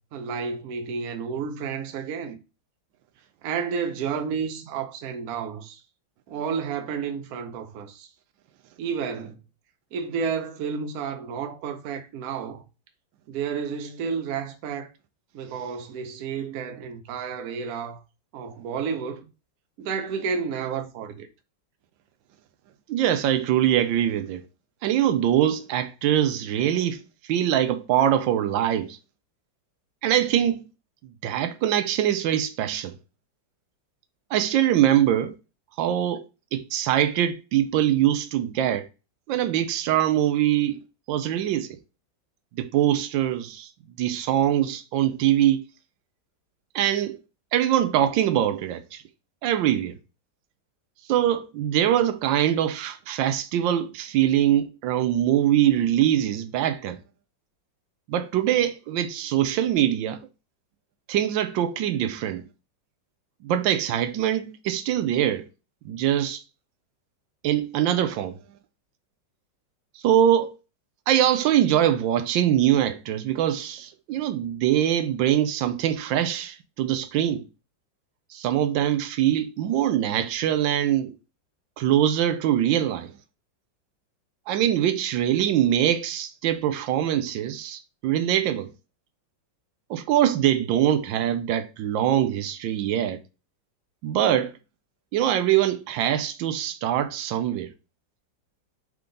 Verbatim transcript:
like meeting an old friends again. And their journeys, ups and downs, all happened in front of us. Even if their films are not perfect now, there is still respect because they shaped an entire era of Bollywood that we can never forget. Yes, I truly agree with it. And you know, those actors really feel like a part of our lives. And I think that connection is very special. I still remember how excited people used to get when a big star movie was releasing. The posters, the songs on T V, and everyone talking about it actually, everywhere. So there was a kind of festival feeling around movie releases back then. But today, with social media, things are totally different. But the excitement is still there, just in another form. So I also enjoy watching new actors because you know they bring something fresh to the screen. Some of them feel more natural and closer to real life. I mean, which really makes their performances relatable. Of course, they don't have that long history yet, but you know, everyone has to start somewhere.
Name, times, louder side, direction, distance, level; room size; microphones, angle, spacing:
voice 1, 0.1-2.4 3.4-5.8 6.3-8.1 8.8-9.4 9.9-12.6 13.3-14.9 15.3-18.0 18.3-19.3 19.8-21.3, right 6 dB, 65° right, 1.0 m, -31 dB
voice 2, 22.9-24.4 24.8-29.0 30.0-30.6 31.0-32.9 34.3-35.4 35.8-36.2 36.5-38.9 39.3-40.8 41.1-41.7 42.5-43.7 44.0-45.6 46.7-47.2 47.5-49.0 49.4-49.9 51.1-57.0 58.1-60.2 61.1-62.4 63.4-65.4 65.8-66.4 67.4-68.4 70.0-70.6 71.1-77.4 78.3-81.2 81.8-83.1 84.5-88.7 89.9-93.2 94.0-94.5 95.1-97.7, right 11 dB, 80° right, 1.3 m, -23 dB
3.8 x 3.4 x 3.8 m
omnidirectional pair, 2.0 m